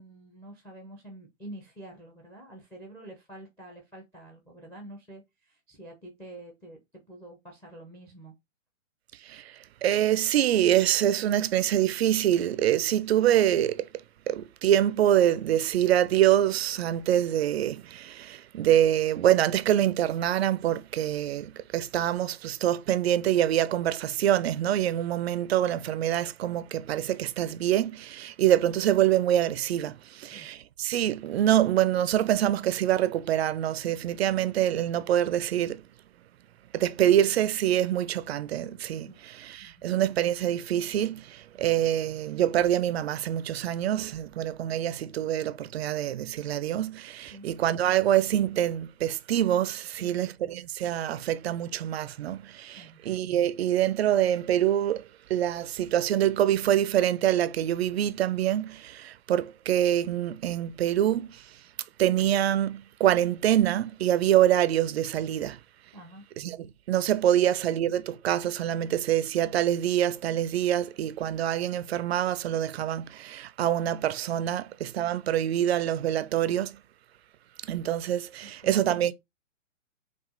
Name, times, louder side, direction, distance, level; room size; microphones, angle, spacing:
voice 1, 0.0-8.3 30.2-30.5 39.1-39.2 39.6-39.9 47.3-47.5 50.0-50.2 52.7-53.0 65.9-66.2 78.4-79.1, right 1 dB, 5° left, 0.7 m, -47 dB
voice 2, 9.8-13.9 14.3-35.8 36.7-61.4 62.0-65.6 66.4-76.8 77.6-79.1, right 11 dB, 50° right, 0.5 m, -25 dB
5.9 x 2.4 x 3.7 m
hypercardioid pair, 140°, 39 cm